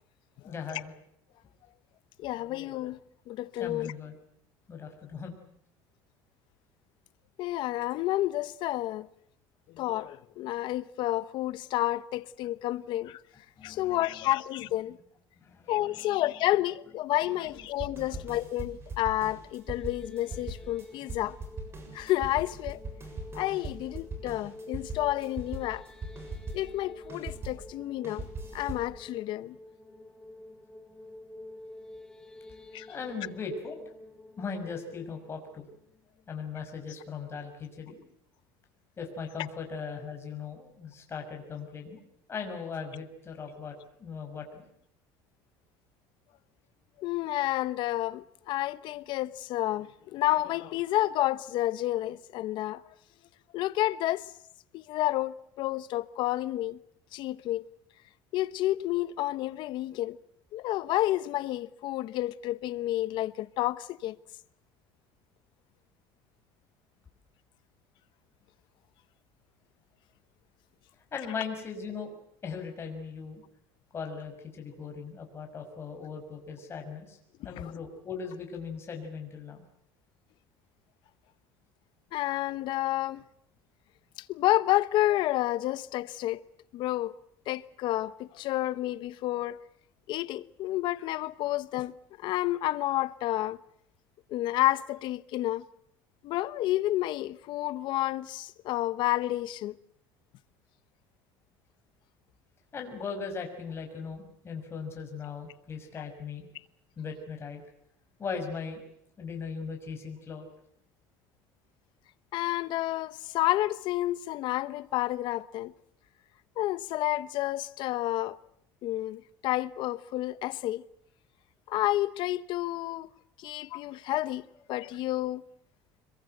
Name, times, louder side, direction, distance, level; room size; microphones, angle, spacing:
voice 1, 0.4-0.9 3.5-4.1 4.7-5.3 13.6-14.3 15.4-16.0 32.9-33.8 34.4-35.7 36.3-38.0 39.0-42.0 42.3-44.7 71.1-72.2 72.4-73.4 73.9-77.2 77.4-79.6 102.7-106.5 107.0-107.6 108.2-108.8 109.2-110.5, left 5 dB, 25° left, 6.1 m, -39 dB
voice 2, 2.2-3.0 3.3-3.9 7.4-9.1 9.7-13.2 13.6-15.0 15.7-21.4 21.9-22.8 23.3-25.8 26.5-28.3 28.5-29.6 32.7-32.9 47.0-52.8 53.5-54.3 54.7-56.8 57.1-57.6 58.3-60.2 60.5-64.2 77.6-77.7 82.1-83.2 84.2-86.4 86.7-87.1 87.5-89.6 90.1-93.6 94.3-95.6 96.2-99.7 112.3-115.7 116.6-118.4 118.8-120.8 121.7-123.1 123.4-125.4, left 15 dB, 60° left, 1.0 m, -30 dB
sound 1, 17.5-27.6 28.0-28.9, right 2 dB, 25° right, 7.2 m, -40 dB
sound 2, 19.4-36.6, left 1 dB, 5° left, 2.2 m, -49 dB
26.5 x 22.5 x 7.9 m
cardioid pair, 135°, 9 cm